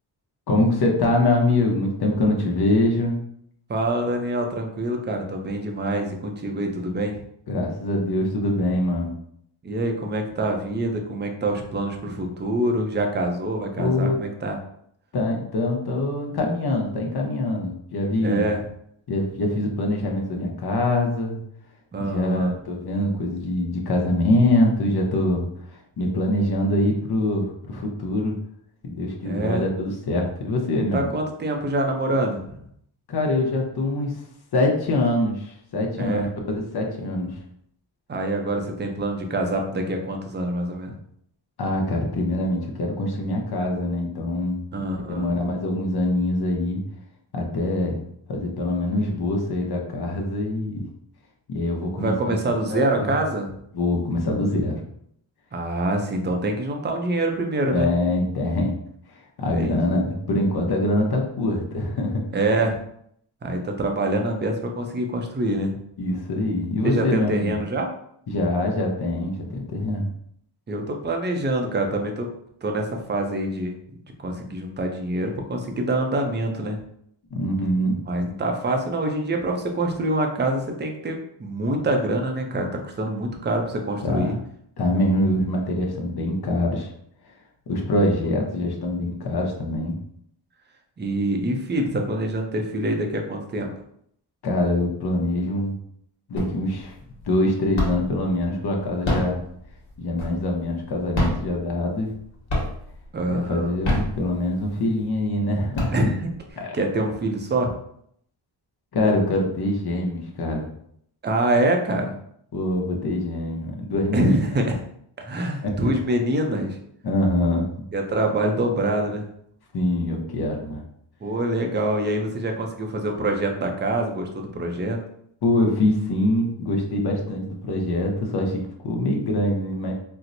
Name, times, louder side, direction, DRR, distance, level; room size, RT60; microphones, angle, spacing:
voice 1, 0.5-3.2 7.5-9.1 13.8-14.1 15.1-18.5 19.1-21.4 22.0-25.5 26.0-28.3 28.8-31.1 33.1-34.2 34.5-37.3 41.6-44.6 45.0-46.8 47.3-48.0 48.3-50.8 51.5-52.3 52.7-52.8 53.7-54.8 57.7-58.7 59.4-62.2 66.0-67.6 68.3-70.1 77.3-78.0 84.0-84.3 84.8-86.9 87.7-90.0 94.4-95.7 96.3-96.9 97.2-99.4 100.0-102.1 103.3-105.9 106.6-106.8 108.9-110.7 112.5-114.4 115.6-115.9 117.0-117.7 119.7-120.8 125.4-129.9, left 1 dB, 55° left, 0 dB, 0.8 m, -24 dB
voice 2, 3.7-7.2 9.6-14.6 18.2-18.6 21.9-22.5 29.2-29.7 30.9-32.6 36.0-36.3 38.1-40.9 44.7-45.3 52.0-53.5 55.5-57.9 59.5-59.8 62.3-62.8 63.4-65.8 66.8-67.9 70.7-72.3 72.6-73.7 74.2-76.8 78.1-84.3 91.0-93.7 103.1-103.7 105.9-106.3 106.7-107.7 111.2-112.2 114.1-114.8 115.2-116.8 117.9-119.3 121.2-125.0, right 1 dB, 25° right, 3 dB, 0.5 m, -25 dB
sound 1, 96.4-96.9 97.2-98.2 98.9-100.6 101.0-102.2 102.5-103.0 103.6-104.7 105.2-105.3 105.6-106.5, left 1 dB, 75° left, 1.2 m, -26 dB
4.3 x 2.1 x 2.6 m, 0.70 s
wide cardioid pair, 105°, 47 cm